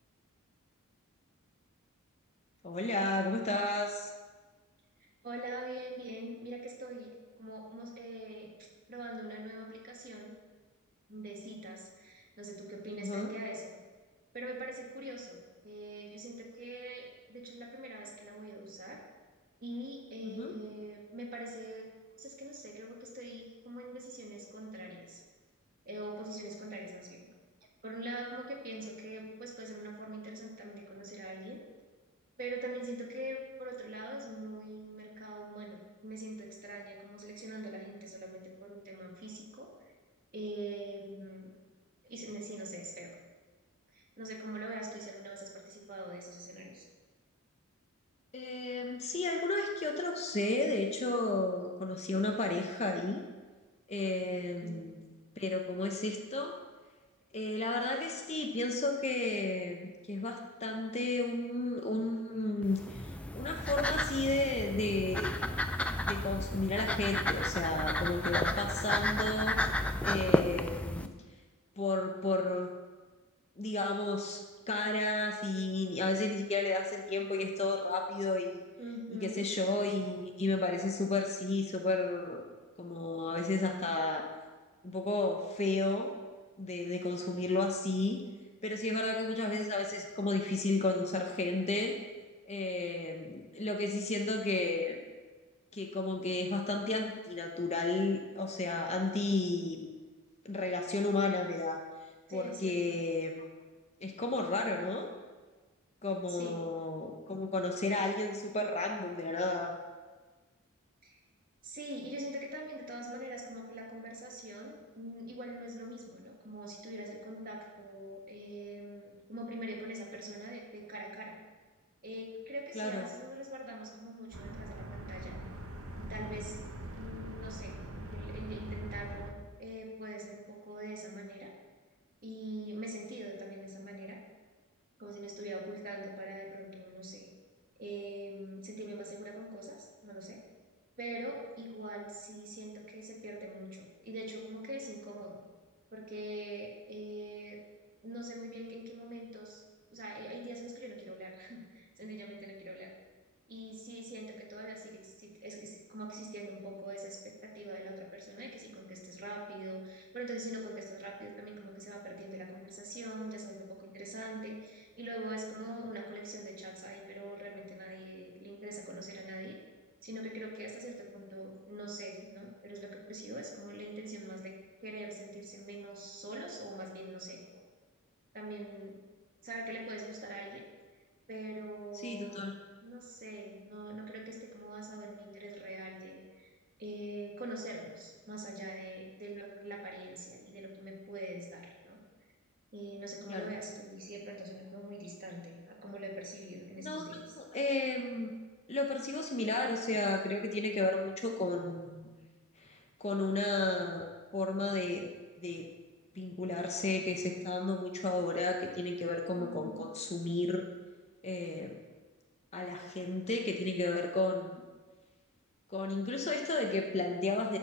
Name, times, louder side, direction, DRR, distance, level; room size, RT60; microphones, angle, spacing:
voice 1, 2.6-4.1 13.0-13.3 20.2-20.5 48.3-53.2 53.9-55.0 55.4-56.6 57.3-65.3 66.0-69.8 70.0-71.1 71.8-72.7 73.6-74.4 74.7-78.6 79.2-82.4 82.8-84.2 84.8-86.1 86.6-88.2 88.6-92.0 92.5-95.0 95.7-99.9 100.4-101.8 102.3-103.3 104.0-105.1 106.0-109.7 122.7-123.1 182.0-182.5 193.3-193.5 196.8-197.0 197.4-198.3 198.7-202.1 202.6-204.1 204.3-205.1 205.4-205.7 206.1-210.7 211.2-211.8 212.5-214.6 215.7-217.6, left 2 dB, 30° left, 4 dB, 0.7 m, -33 dB
voice 2, 5.2-7.1 7.4-10.3 11.1-13.8 14.3-19.0 19.6-21.8 22.2-25.2 25.9-27.3 27.8-31.6 32.4-39.7 40.3-41.5 42.0-43.1 43.9-46.8 54.4-54.8 78.8-79.4 102.3-103.0 106.3-106.6 111.0-111.2 111.6-121.4 122.0-125.4 126.0-126.6 126.9-131.5 132.2-134.2 135.0-137.3 137.8-140.4 141.0-145.4 145.9-147.6 148.0-149.6 149.9-152.9 153.5-169.5 170.0-174.5 174.8-177.6 178.3-179.0 179.4-180.6 181.3-182.4 182.8-186.5 186.8-192.0 192.7-197.4 209.4-209.9, right 1 dB, 40° right, -1 dB, 1.9 m, -44 dB
sound 1, 62.6-71.1, left 1 dB, 5° left, 0.3 m, -33 dB
sound 2, 124.3-129.3, right 1 dB, 65° right, 1.1 m, -43 dB
12.0 x 4.5 x 6.7 m, 1.3 s
head